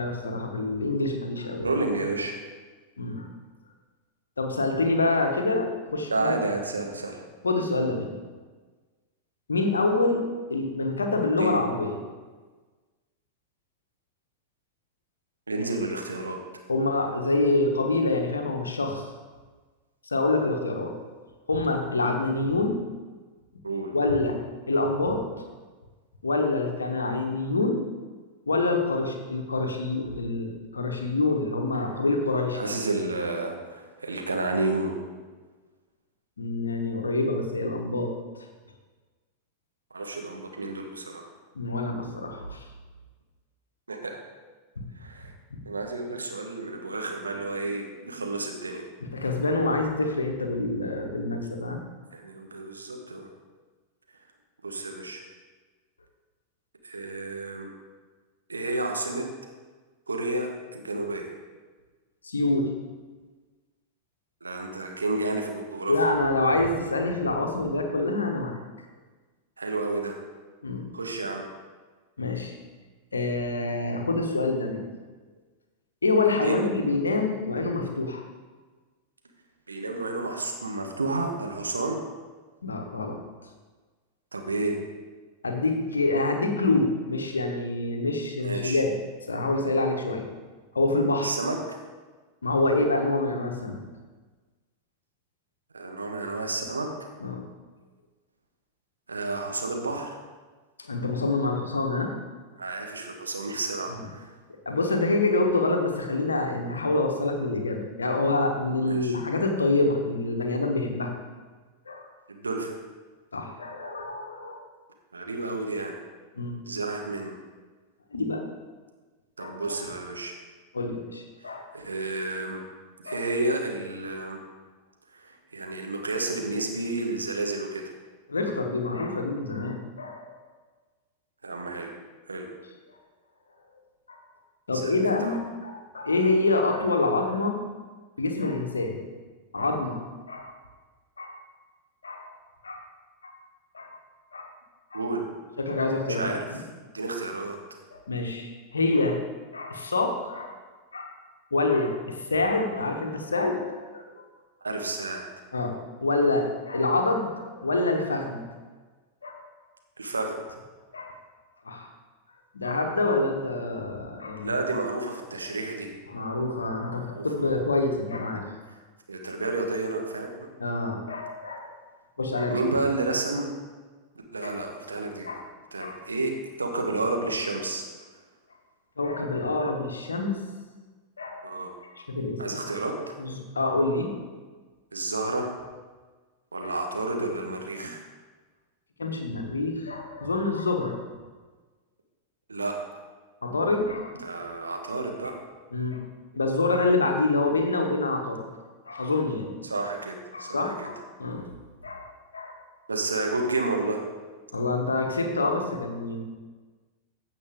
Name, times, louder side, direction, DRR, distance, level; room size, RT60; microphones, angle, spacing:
voice 1, 0.0-1.7 3.0-3.3 4.4-6.4 7.4-8.1 9.5-12.0 16.7-19.0 20.1-20.9 21.5-22.8 23.9-24.4 24.7-25.2 26.2-27.8 28.5-32.7 36.4-38.1 41.5-42.7 44.8-44.9 45.5-45.6 49.0-51.8 62.2-62.7 65.9-68.6 70.6-70.9 72.2-72.5 73.1-74.9 76.0-78.2 82.6-83.2 85.4-88.9 89.3-90.3 90.7-91.3 92.4-93.8 97.2-97.4 100.8-102.1 103.9-104.1 104.6-111.1 111.9-112.1 113.3-114.6 116.3-116.6 118.1-118.4 119.4-119.7 120.7-121.6 123.0-123.3 128.3-130.4 134.1-134.2 134.7-137.6 138.2-139.0 139.5-140.0 140.3-140.6 141.2-141.4 142.0-142.4 142.6-142.8 143.2-143.3 143.7-144.0 144.3-144.5 144.9-145.0 145.6-146.6 147.9-149.3 149.5-150.6 150.9-151.1 151.5-154.1 155.5-155.7 156.0-158.4 159.2-159.4 160.9-161.1 161.6-161.9 162.5-164.6 166.1-168.5 170.6-171.7 172.2-172.5 174.4-174.6 175.2-175.4 175.8-176.0 179.0-180.4 181.2-181.5 182.1-182.7 183.2-184.1 186.6-186.7 189.0-191.0 193.4-194.2 195.7-196.0 196.3-198.4 198.8-199.5 200.3-201.5 201.8-202.6 204.5-206.2, left 2 dB, 75° left, 4 dB, 1.2 m, -26 dB
voice 2, 1.6-2.4 6.1-7.2 11.4-11.6 15.5-16.4 23.6-23.9 32.5-34.9 39.9-41.3 43.9-44.2 44.9-45.3 45.6-48.8 52.1-53.3 54.6-55.2 56.8-57.7 58.5-59.2 60.1-61.3 64.4-65.9 69.6-70.1 70.9-71.4 76.4-76.6 79.7-82.0 84.3-84.8 88.4-88.8 91.2-91.8 95.7-96.9 99.1-100.2 102.6-104.3 108.8-109.2 112.3-112.7 115.1-115.9 116.7-117.4 119.4-120.3 121.4-122.6 123.0-124.4 125.1-127.8 131.4-131.9 132.3-132.5 134.7-135.4 144.9-145.2 146.1-146.4 146.9-147.6 154.6-155.2 160.0-160.3 164.4-165.9 167.1-167.6 169.1-170.5 172.5-173.5 174.3-175.3 175.7-176.3 176.6-177.8 181.4-181.7 182.4-182.9 184.9-185.5 186.5-188.0 192.5-192.8 194.2-195.3 199.6-200.9 202.9-204.0, right 2 dB, 75° right, 3 dB, 1.3 m, -30 dB
15.0 x 5.9 x 3.6 m, 1.4 s
figure-of-eight pair, 90°, 0 cm